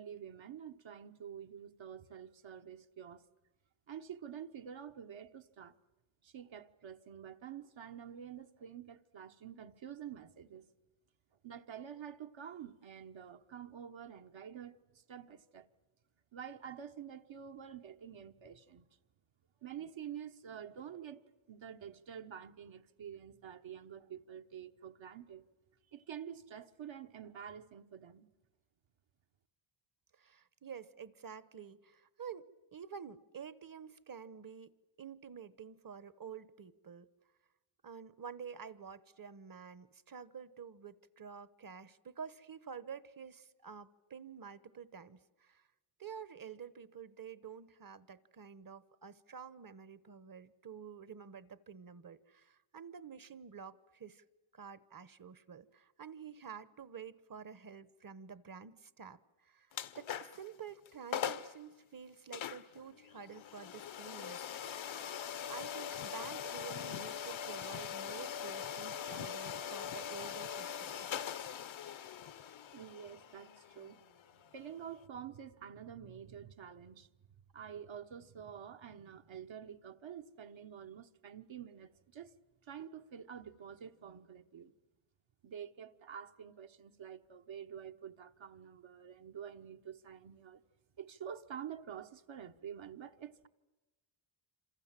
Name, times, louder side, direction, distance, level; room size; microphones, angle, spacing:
voice 1, 0.0-3.3 3.9-5.7 6.2-10.7 11.4-15.7 16.3-18.9 19.6-21.2 21.5-25.4 25.9-28.3 72.7-74.0 74.5-77.1 77.5-82.3 82.6-84.7 85.4-90.6 91.0-93.5, right 8 dB, 65° right, 1.2 m, -48 dB
voice 2, 30.1-34.7 35.0-37.1 37.8-45.7 46.0-54.2 54.5-64.9 65.5-71.3, right 7 dB, 45° right, 1.1 m, -50 dB
sound 1, 59.7-60.5 60.9-61.0 61.1-61.6 62.3-75.0, left 8 dB, 65° left, 0.9 m, -42 dB
27.5 x 26.5 x 7.5 m
wide cardioid pair, 90°, 49 cm